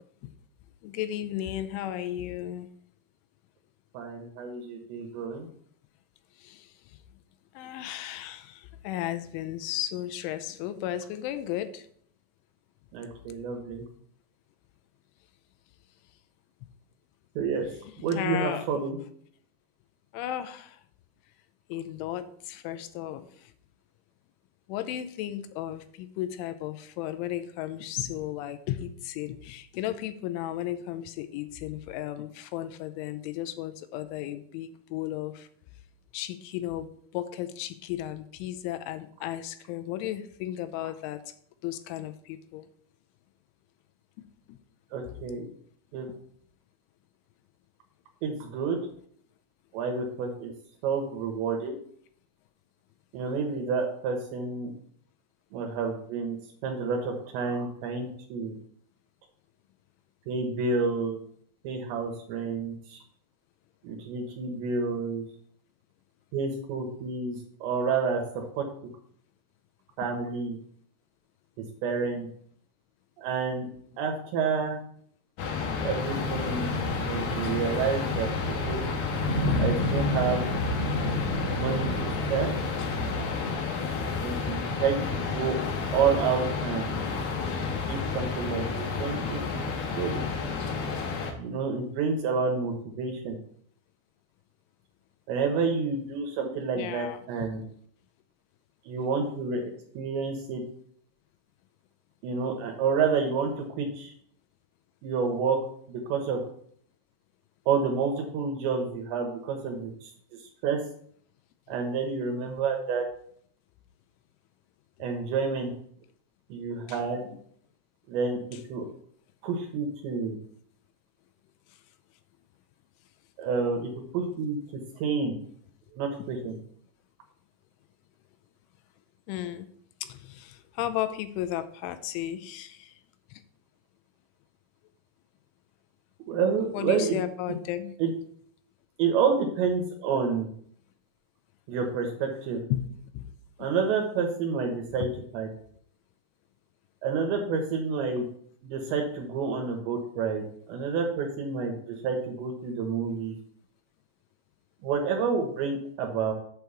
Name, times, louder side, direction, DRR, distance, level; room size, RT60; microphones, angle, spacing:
voice 1, 0.8-2.7 6.4-7.0 7.5-11.9 17.9-18.8 20.1-20.8 21.7-23.5 24.7-35.5 36.1-41.2 41.6-42.7 44.2-44.6 45.1-45.2 96.7-97.2 116.9-117.0 117.3-117.4 126.2-126.3 129.3-129.7 130.0-132.9 133.3-133.4 136.7-138.0 142.7-143.3 143.6-143.7 145.0-145.1, left 12 dB, 85° left, 10 dB, 3.1 m, -34 dB
voice 2, 3.9-5.5 12.9-13.8 17.4-17.7 18.0-19.0 44.9-45.5 45.9-46.1 48.2-48.8 49.7-50.5 50.8-51.8 53.1-54.7 55.5-56.4 56.6-58.6 60.3-61.2 61.6-63.0 63.8-65.3 66.3-68.2 68.5-68.6 70.0-70.6 71.8-72.3 73.2-73.7 74.0-74.8 75.8-76.7 77.0-78.3 78.7-78.8 79.6-80.4 81.5-81.9 82.3-82.5 84.2-85.6 85.9-87.0 87.9-89.4 89.9-90.2 91.4-93.4 95.3-97.6 98.9-99.6 99.9-100.6 102.2-104.1 105.0-105.6 105.9-106.4 107.7-110.1 110.6-110.8 111.7-113.0 115.0-115.7 116.5-117.2 118.1-118.4 118.7-118.8 119.4-120.4 123.4-124.6 125.0-125.4 125.9-126.6 136.3-137.2 137.5-137.6 138.0-138.1 139.0-140.5 141.7-142.6 143.6-145.1 145.3-145.5 147.0-148.2 148.6-153.4 154.8-156.3, right 5 dB, 75° right, 2 dB, 3.2 m, -29 dB
sound 1, 75.4-91.3, left 5 dB, 70° left, 2.2 m, -31 dB
sound 2, 76.0-83.5, equal, 45° left, 1.8 m, -32 dB
8.2 x 4.6 x 6.9 m, 0.62 s
omnidirectional pair, 5.4 m